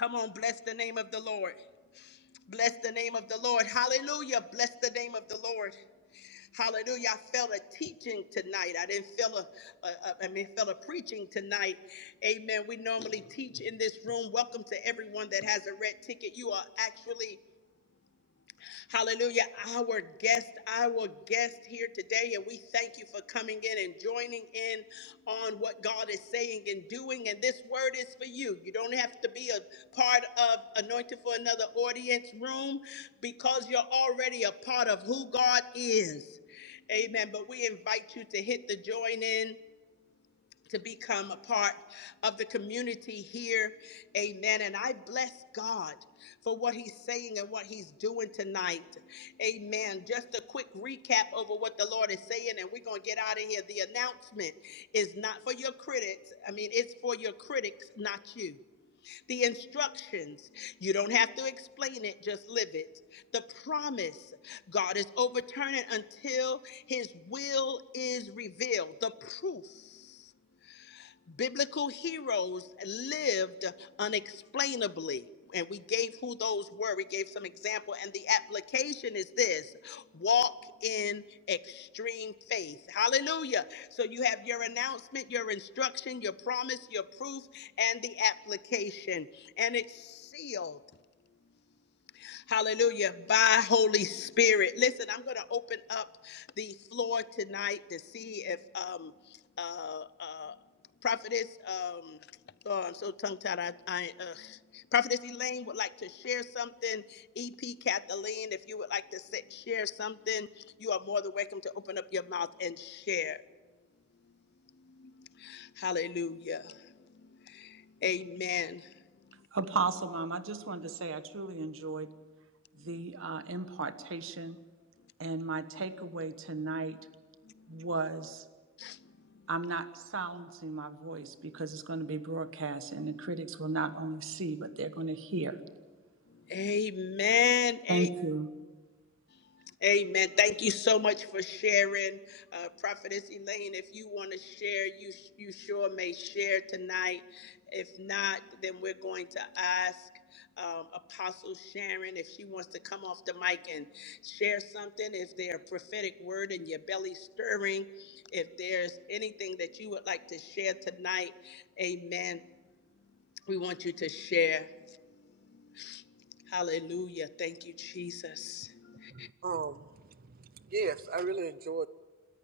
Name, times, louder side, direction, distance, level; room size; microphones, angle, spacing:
voice 1, 0.0-1.5 2.6-4.7 4.9-5.7 6.6-9.4 9.8-11.7 12.2-15.9 16.4-16.9 17.2-17.3 18.9-22.9 23.3-24.8 25.3-29.1 29.4-29.6 30.0-32.8 33.2-36.2 36.9-38.0 38.3-38.6 38.9-39.5 40.9-41.7 42.2-43.7 44.1-45.3 45.6-45.9 46.5-46.8 47.1-48.8 49.4-50.2 50.5-54.5 54.9-56.1 56.5-57.6 58.0-58.5 59.3-60.3 60.8-61.5 61.8-62.8 63.7-64.1 64.7-65.3 65.5-66.6 66.9-67.1 67.3-69.1 69.4-69.6 71.4-73.7 74.0-74.2 74.5-75.2 75.5-75.6 75.9-77.2 77.6-79.6 80.2-80.5 80.8-81.2 81.5-81.6 82.0-83.6 84.0-87.4 87.8-89.2 89.6-89.8 90.4-90.7 92.5-95.6 95.9-96.0 96.6-97.2 97.5-97.8 98.1-99.1 99.6-100.5 101.0-102.0 102.7-104.3 104.9-105.9 106.2-107.0 107.4-109.0 109.7-110.5 110.8-111.6 111.9-112.7 113.1-113.4 115.8-116.6 118.0-118.8 136.5-138.1 139.8-142.2 142.5-143.2 143.5-143.8 144.1-144.9 145.7-147.2 147.7-149.9 150.6-150.8 151.2-152.2 152.5-152.6 153.0-153.1 153.4-153.8 154.4-155.6 155.9-157.1 157.4-157.8 158.3-160.2 160.6-160.7 161.0-161.3 161.8-162.4 163.5-163.7 164.0-164.6 166.5-167.5 168.0-168.1, left 6 dB, 55° left, 0.6 m, -31 dB
voice 2, 119.5-122.1 122.7-124.6 125.2-127.0 127.7-128.4 129.5-135.6 137.9-138.5, right 3 dB, 80° right, 1.3 m, -35 dB
voice 3, 169.1-171.9, right 4 dB, 45° right, 0.6 m, -35 dB
27.5 x 14.0 x 8.9 m
head